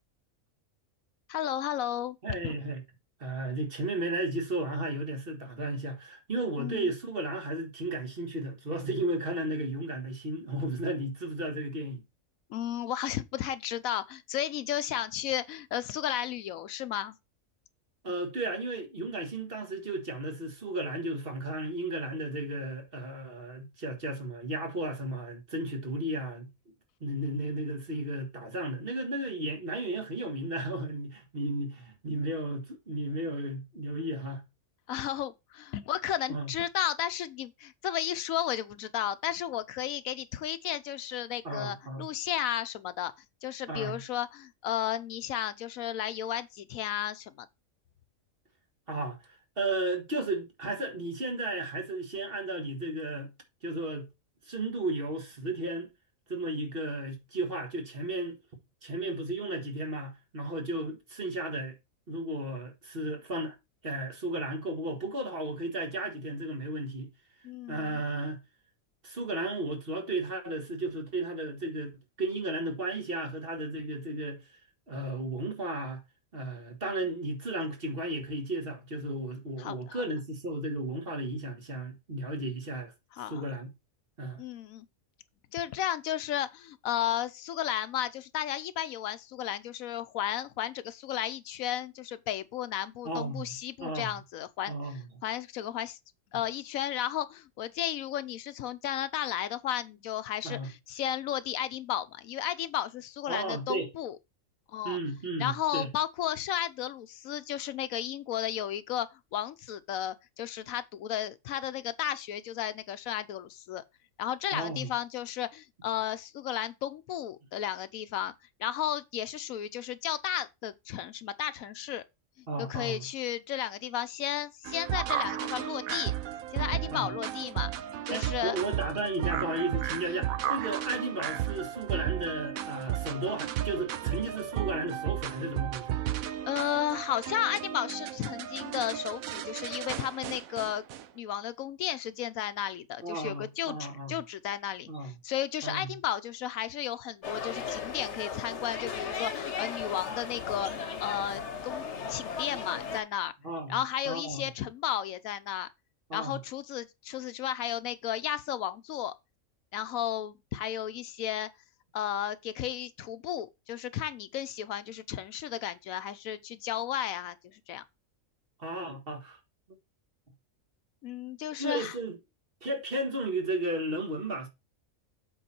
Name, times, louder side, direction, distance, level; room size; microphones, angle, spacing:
voice 1, 1.3-2.2 2.4-2.5 6.6-6.9 12.5-17.1 34.9-43.1 43.4-47.5 67.4-68.0 79.6-80.0 83.2-83.4 84.4-84.9 85.5-94.7 95.2-96.0 96.3-104.2 104.7-105.0 105.4-113.8 114.2-118.3 118.6-122.0 122.6-126.1 126.5-127.7 128.1-128.6 136.4-140.8 141.1-153.3 153.7-155.7 156.1-159.1 159.7-161.5 161.9-167.8 171.0-171.9, left 11 dB, 90° left, 1.1 m, -33 dB
voice 2, 2.2-2.8 3.2-12.0 18.0-26.5 27.0-34.4 36.3-36.5 41.4-42.0 43.7-44.0 48.9-53.3 53.6-54.1 54.5-55.9 56.3-58.4 58.8-61.8 62.1-63.6 63.8-67.1 67.7-68.4 69.0-74.5 74.9-76.0 76.3-82.9 83.3-83.7 84.2-84.4 93.0-94.1 94.7-95.0 100.4-100.7 103.3-103.9 104.8-105.9 114.5-114.9 122.5-123.1 126.9-127.1 128.1-136.0 143.0-144.1 144.9-145.1 145.6-145.9 153.4-153.8 154.1-154.5 156.1-156.4 168.6-169.4 171.6-172.2 172.6-174.5, right 1 dB, 45° right, 1.8 m, -34 dB
Piano beat by viniibeats, 124.6-141.0, right 12 dB, 90° right, 1.1 m, -34 dB
sound 1, 147.2-153.0, left 6 dB, 60° left, 1.2 m, -36 dB
7.9 x 4.7 x 4.3 m
omnidirectional pair, 1.4 m